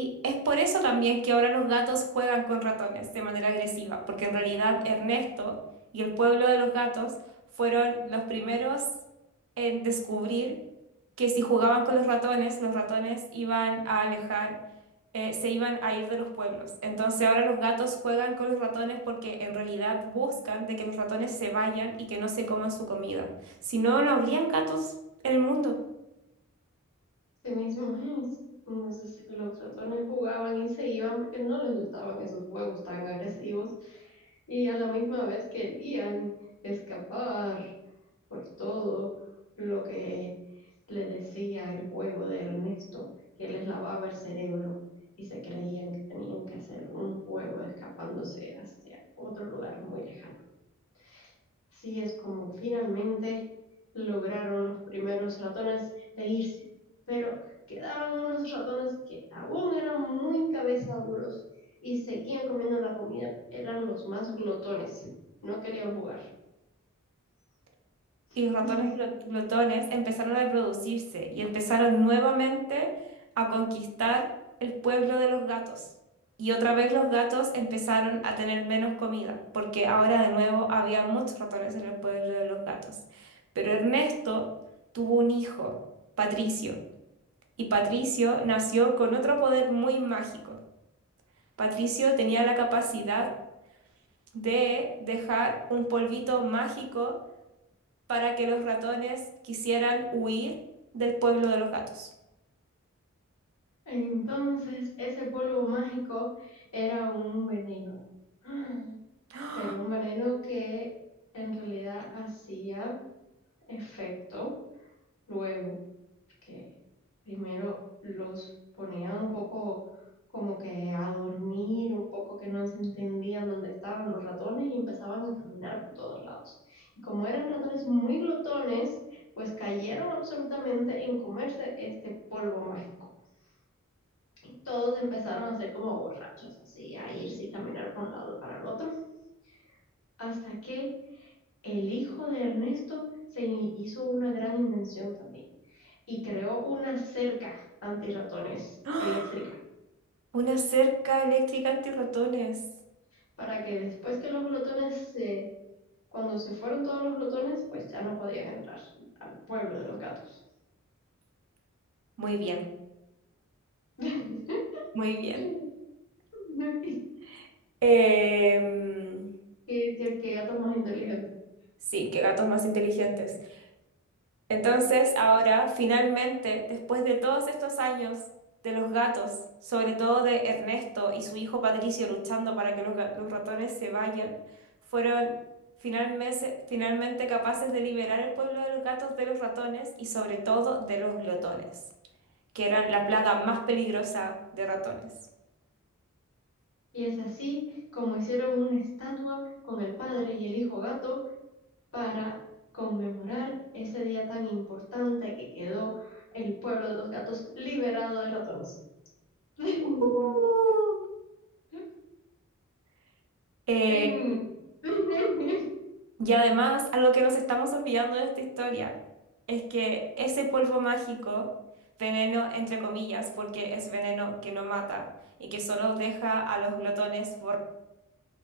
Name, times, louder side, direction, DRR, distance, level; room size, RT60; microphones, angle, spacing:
voice 1, 0.0-5.6 5.9-7.1 7.6-8.8 9.6-10.6 11.2-14.5 15.1-23.3 23.7-24.9 25.2-25.8 68.4-72.9 73.4-74.3 74.6-75.8 76.4-82.8 83.2-83.3 83.6-84.5 84.9-85.7 86.2-86.8 87.6-90.6 91.6-93.3 94.3-97.2 98.1-99.2 99.5-100.6 100.9-102.1 109.3-109.8 148.9-149.3 150.3-152.6 162.2-162.7 164.9-165.4 167.8-169.3 171.9-173.3 174.5-178.2 178.6-179.3 179.6-184.4 184.9-185.3 185.8-191.6 192.6-195.0 210.0-211.0 213.7-214.1 216.2-219.0 219.5-221.5 222.0-225.0 225.4-227.6, right 3 dB, 75° right, 4 dB, 0.4 m, -27 dB
voice 2, 27.4-36.3 36.6-37.7 38.3-39.1 39.6-40.4 40.9-43.1 43.4-44.8 45.2-48.7 49.2-50.3 51.0-51.3 51.7-53.4 53.9-55.9 56.1-56.6 57.1-57.4 57.7-61.4 61.8-65.1 65.4-66.3 68.6-68.9 103.9-108.0 108.4-108.9 109.5-110.9 111.3-112.9 113.7-114.5 115.3-115.8 116.5-116.6 117.2-117.7 118.0-118.5 118.8-119.8 120.3-132.9 134.4-138.9 140.2-140.9 141.1-141.3 141.6-143.0 143.3-145.4 145.7-149.4 153.4-155.4 156.1-158.9 159.2-160.4 164.0-164.8 165.3-165.7 166.3-166.9 169.7-171.4 196.9-201.2 201.9-202.3 202.7-208.7 209.6-210.0 211.7-211.8 213.9-214.4 214.8-215.6, left 1 dB, 80° left, -5 dB, 1.1 m, -33 dB
2.5 x 2.2 x 2.2 m, 0.92 s
head